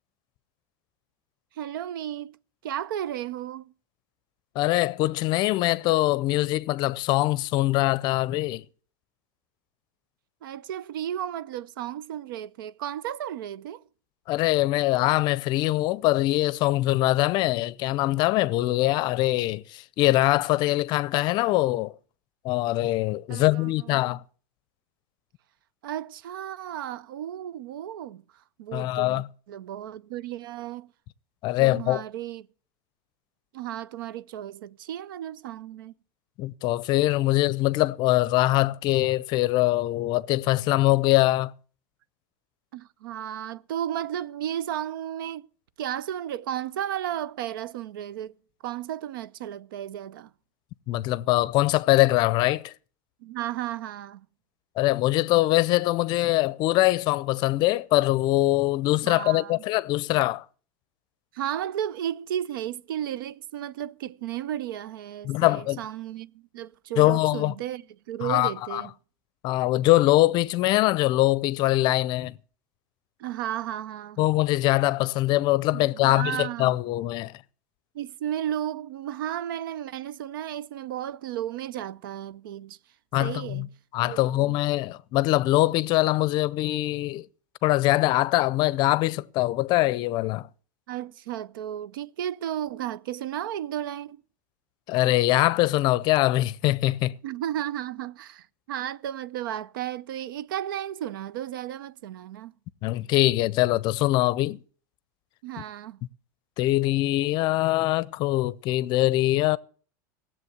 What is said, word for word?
Hello मीत, क्या कर रहे हो? अरे कुछ नहीं, मैं तो म्यूजिक मतलब सॉन्ग सुन रहा था अभी। अच्छा, फ्री हो मतलब सॉन्ग सुन रहे थे? कौन सा सुन रहे थे? अरे मैं, हाँ मैं फ्री हूँ, पर ये सॉन्ग सुन रहा था मैं। क्या नाम था, मैं भूल गया। अरे ये राहत फतेह अली खान का है ना वो। और अ, जरूरी था। अच्छा। ओ, वो वो तो हाँ। मतलब बहुत बढ़िया है। अरे वो, तुम्हारी हाँ, तुम्हारी चॉइस अच्छी है मतलब सॉन्ग में। तो फिर मुझे मतलब अ, राहत के, फिर अ, वो आतिफ असलम हो गया। हाँ, तो मतलब ये सॉन्ग में क्या सुन रहे, कौन सा वाला पैरा सुन रहे थे? कौन सा तुम्हें अच्छा लगता है ज्यादा? मतलब अ, कौन सा पैराग्राफ, राइट? हाँ हाँ हाँ। अरे मुझे तो वैसे तो मुझे पूरा ही सॉन्ग पसंद है, पर वो दूसरा पैराग्राफ हाँ है ना, दूसरा। हाँ, मतलब एक चीज है, इसके लिरिक्स मतलब कितने बढ़िया है ऐसे मतलब सॉन्ग में, मतलब जो लोग जो, सुनते हैं तो रो हाँ देते हैं। हाँ हाँ, वो जो लो पिच में है ना, जो लो पिच वाली लाइन है, हाँ हाँ हाँ। वो मुझे ज्यादा पसंद है। मतलब मैं गा भी सकता हाँ, हूँ वो मैं। इसमें लोग, हाँ, मैंने मैंने सुना है इसमें बहुत लो में जाता है पिच। हाँ तो, सही है। हाँ तो वो तो मैं, मतलब लो पिच वाला मुझे अभी थोड़ा ज्यादा आता, मैं गा भी सकता हूँ, पता है ये वाला। अच्छा, तो ठीक है, तो गा के सुनाओ एक दो लाइन। अरे यहाँ पे सुनाओ क्या अभी? हाँ, तो मतलब आता है तो एक आध लाइन सुना दो, ज्यादा मत सुनाना। ठीक है, चलो तो सुनो अभी। हाँ। तेरी आंखों के दरिया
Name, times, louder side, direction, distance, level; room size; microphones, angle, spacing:
voice 1, 1.5-2.4 2.6-3.7 10.4-13.8 23.3-24.0 25.8-28.2 28.6-30.9 31.6-32.5 33.5-35.9 42.7-45.4 45.8-48.3 48.6-50.3 53.2-54.3 59.0-59.6 61.3-68.9 73.2-74.2 75.7-76.7 77.9-82.8 83.2-83.7 84.1-84.6 90.9-94.2 97.2-102.5 105.4-106.0, right 11 dB, 85° right, 0.6 m, -34 dB
voice 2, 4.6-8.6 14.3-21.9 22.4-24.2 28.7-29.3 31.4-32.0 36.4-41.5 50.9-52.7 54.8-60.4 65.2-65.8 67.0-67.5 68.2-68.8 69.4-72.3 74.2-77.4 83.1-83.7 83.9-87.3 87.6-90.5 94.9-97.1 102.8-104.6 106.6-109.6, left 17 dB, 40° left, 0.5 m, -23 dB
16.0 x 7.5 x 8.0 m
supercardioid pair, 140°, 11 cm